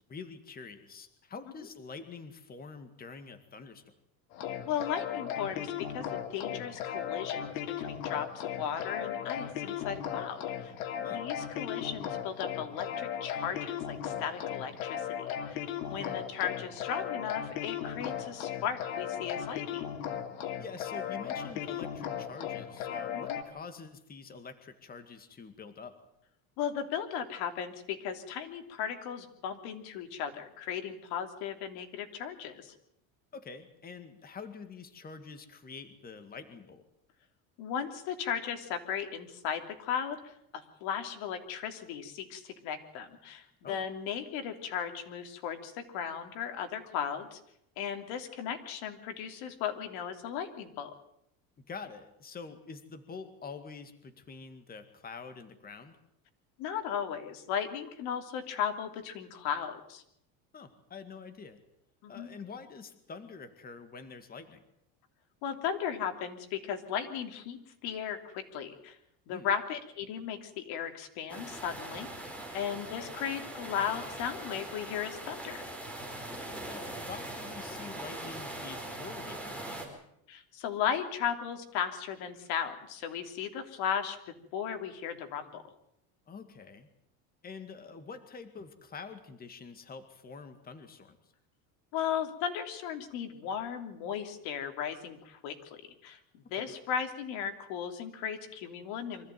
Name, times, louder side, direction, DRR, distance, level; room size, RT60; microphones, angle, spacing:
voice 1, 0.1-3.9 11.0-11.2 16.0-16.2 20.6-26.0 33.3-36.8 43.6-43.8 51.6-56.0 60.5-61.6 62.1-64.6 69.3-69.5 73.0-73.1 76.4-80.0 86.3-86.9 87.4-91.2 96.4-96.7, left 5 dB, 20° left, 9 dB, 2.1 m, -46 dB
sound 1, 4.3-23.4, left 9 dB, 85° left, 2.7 m, -37 dB
voice 2, 4.6-15.6 15.9-19.9 23.1-23.4 26.6-32.7 37.6-47.4 47.8-50.9 56.6-60.0 62.0-62.3 65.4-69.0 69.3-75.7 80.3-85.6 91.9-99.3, left 8 dB, 65° left, 6 dB, 3.3 m, -36 dB
sound 2, 71.3-79.9, right 1 dB, 5° left, 4.6 m, -41 dB
24.5 x 14.5 x 9.3 m, 0.75 s
cardioid pair, 140°, 40 cm